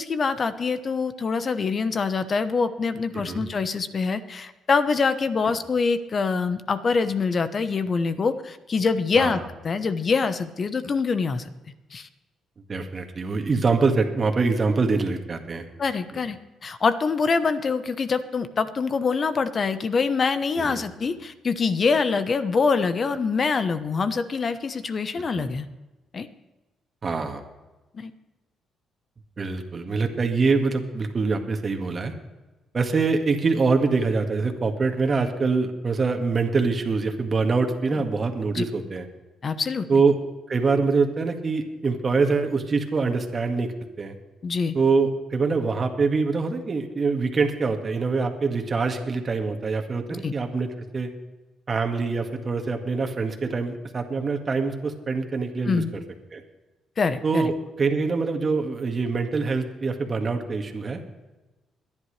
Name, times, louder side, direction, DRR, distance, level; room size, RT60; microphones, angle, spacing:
voice 1, 0.0-11.5 11.9-12.1 15.8-16.4 16.6-25.7 26.1-26.3 27.9-28.1 37.9-38.0 38.5-38.6 39.4-40.0 44.4-44.7 50.2-50.3 55.6-55.9 57.0-57.5, left 4 dB, 40° left, 11 dB, 1.0 m, -25 dB
voice 2, 3.1-3.4 9.2-9.4 12.7-15.6 16.1-16.2 20.6-20.8 25.3-25.5 27.0-27.4 29.4-32.1 32.7-39.1 39.9-40.2 40.5-43.7 44.0-44.1 44.7-50.7 50.9-51.1 51.7-55.8 56.3-56.4 57.2-57.5 57.8-61.0, right 4 dB, 35° right, 5 dB, 1.8 m, -24 dB
22.5 x 10.5 x 3.3 m, 1.1 s
cardioid pair, 90°, 0 cm